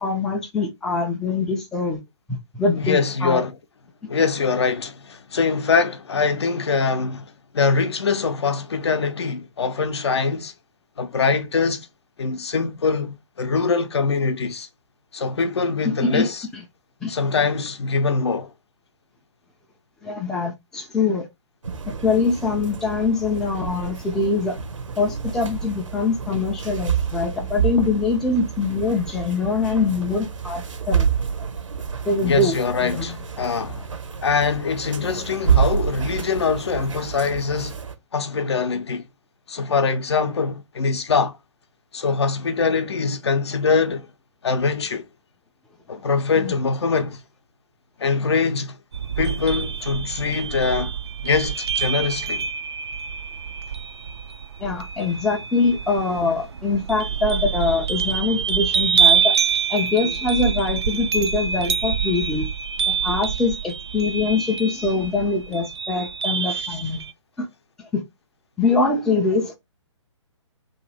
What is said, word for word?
how much we are going to serve with this Yes, you art. are. Yes, you are right. So, in fact, I think um, the richness of hospitality often shines uh, brightest in simple rural communities. So, people with less sometimes given more. Yeah, that's true. Actually, sometimes in uh, cities, hospitality becomes commercialized, right? But in villages, it's more genuine and more heartfelt. They will Yes, do. you are right. Uh, and it's interesting how religion also emphasizes hospitality. So, for example, in Islam, so hospitality is considered a virtue. Prophet Muhammad encouraged people to treat uh, guests generously. Yeah, exactly. Uh, in fact, uh, that uh, Islamic traditions that a guest has a right to be treated well for three days. The past is experienced to serve them with respect and the kindness. Beyond three days,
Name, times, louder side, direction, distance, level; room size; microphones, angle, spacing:
voice 1, 0.0-2.0 2.3-3.4 15.8-16.3 16.5-16.6 17.0-17.1 20.0-21.3 21.8-24.6 25.0-31.1 32.1-33.2 46.4-46.5 54.6-59.4 59.7-62.5 62.9-67.0 67.4-67.5 67.9-68.0 68.6-69.6, left 3 dB, 5° left, 0.4 m, -23 dB
voice 2, 2.8-3.6 4.1-10.5 11.0-11.9 12.2-14.7 15.1-16.5 17.1-18.5 32.2-33.9 34.2-37.8 38.1-39.1 39.5-41.4 41.9-44.1 44.4-45.1 45.9-47.2 48.0-48.8 49.2-51.0 51.2-52.5 66.5-66.8, left 4 dB, 55° left, 0.7 m, -23 dB
sound 1, 21.6-37.9, right 7 dB, 75° right, 0.9 m, -28 dB
sound 2, 48.9-67.1, right 7 dB, 55° right, 0.4 m, -26 dB
2.9 x 2.6 x 3.9 m
figure-of-eight pair, 130°, 16 cm